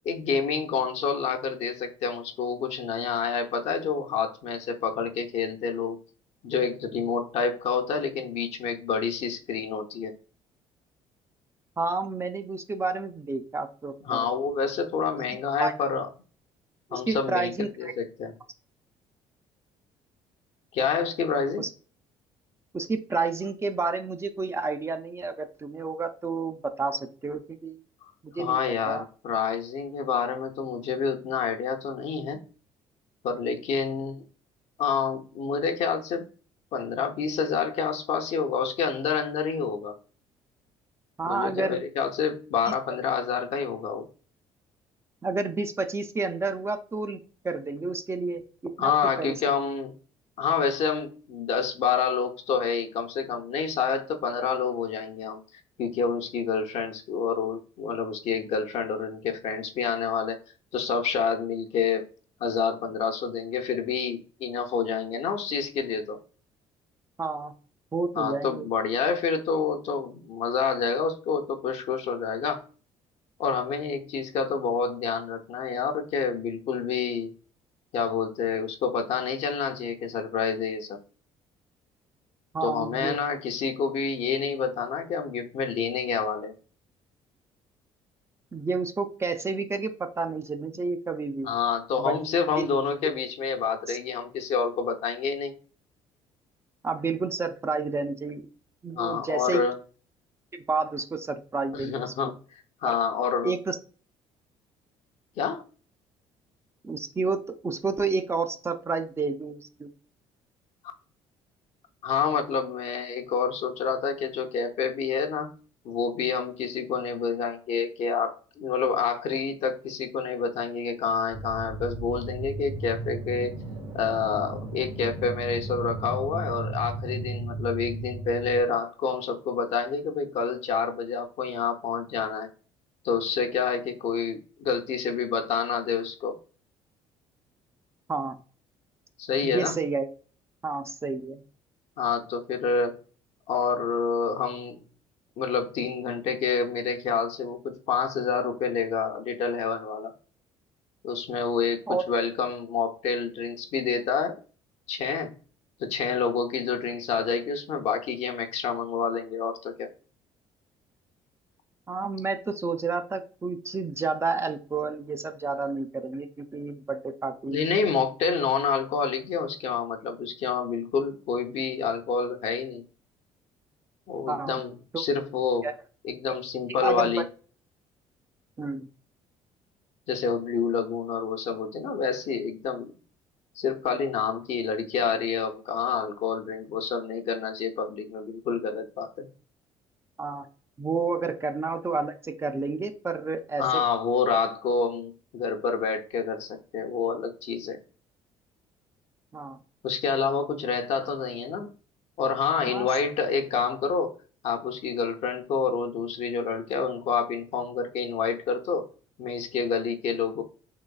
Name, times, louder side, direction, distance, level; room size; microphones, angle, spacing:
voice 1, 0.0-6.0 6.4-10.1 14.1-16.1 16.9-18.3 20.7-21.6 28.4-32.4 33.2-34.2 34.8-36.3 36.7-39.9 41.2-44.1 48.8-49.9 50.4-55.4 55.8-60.4 60.7-62.1 62.4-66.2 68.2-72.6 73.4-77.3 77.9-81.0 82.6-86.5 91.4-95.6 98.9-99.8 101.7-102.4 102.8-103.5 105.4-105.6 112.0-115.5 115.8-123.5 123.9-132.5 133.0-136.4 139.2-139.8 142.0-143.0 143.5-144.8 145.4-150.1 151.0-154.4 154.9-155.4 155.8-159.9 167.5-172.8 174.1-175.7 176.0-177.2 180.1-182.9 183.6-189.3 193.6-197.8 199.8-201.7 202.2-204.1 204.4-208.9 209.2-210.4, left 6 dB, 65° left, 0.7 m, -28 dB
voice 2, 11.8-14.3 15.6-15.7 16.9-17.9 21.6-21.7 22.7-27.8 28.2-28.6 28.8-29.0 41.2-41.8 42.7-42.8 45.2-47.2 47.4-48.9 49.2-49.4 67.2-67.5 67.9-68.7 82.5-83.2 88.5-91.5 92.0-92.2 92.6-92.7 93.9-94.0 96.8-98.4 98.8-99.6 100.5-102.1 102.9-103.0 103.4-103.8 106.8-109.9 138.1-138.4 139.4-140.1 140.6-141.4 151.9-152.0 161.9-167.6 174.3-174.6 174.9-175.0 175.6-175.7 176.7-177.1 178.6-178.9 190.2-190.5 190.8-193.8 199.3-199.6 202.6-202.9, right 4 dB, 20° right, 0.4 m, -30 dB
sound 1, 121.3-128.6, right 2 dB, 90° right, 1.7 m, -35 dB
3.8 x 3.0 x 2.3 m
supercardioid pair, 85°, 12 cm